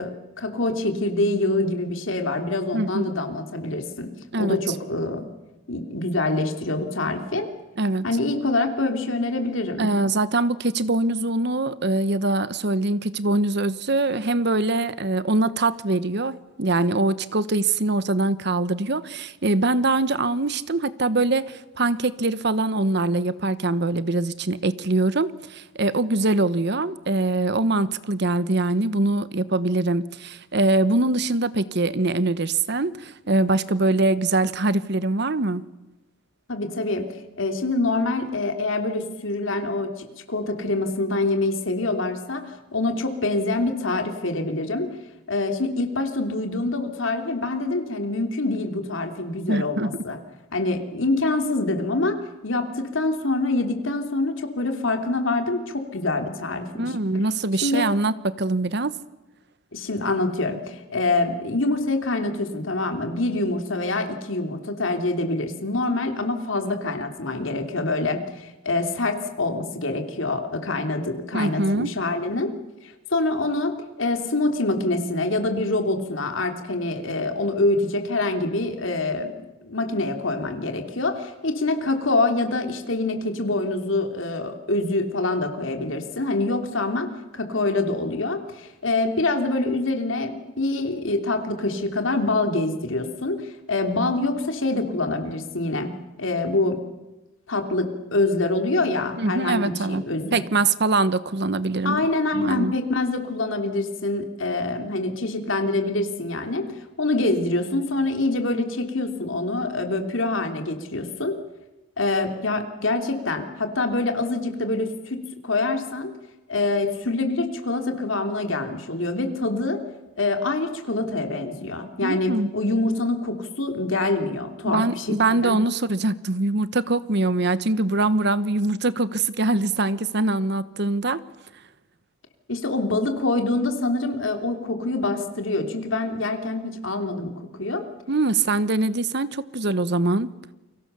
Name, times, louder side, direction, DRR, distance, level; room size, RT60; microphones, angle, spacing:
voice 1, 0.0-4.1 4.4-5.2 5.7-7.5 8.0-9.9 36.5-37.0 37.4-44.9 45.3-50.2 50.5-52.2 52.4-56.9 57.6-57.9 59.7-72.5 73.1-73.7 74.0-79.3 79.6-87.1 87.3-95.9 96.2-96.8 97.5-100.4 101.8-106.6 107.0-111.4 112.0-116.1 116.5-119.8 120.2-125.6 132.5-137.3 137.6-137.8, left 2 dB, 75° left, 5 dB, 3.1 m, -25 dB
voice 2, 2.7-3.1 4.3-4.7 7.8-8.1 9.8-35.6 49.5-49.9 56.7-58.9 71.3-71.9 99.2-100.0 100.3-102.1 102.3-102.8 122.0-122.5 124.6-131.2 138.1-140.3, right 2 dB, 60° right, 15 dB, 1.1 m, -23 dB
29.5 x 24.0 x 7.0 m, 1.0 s
head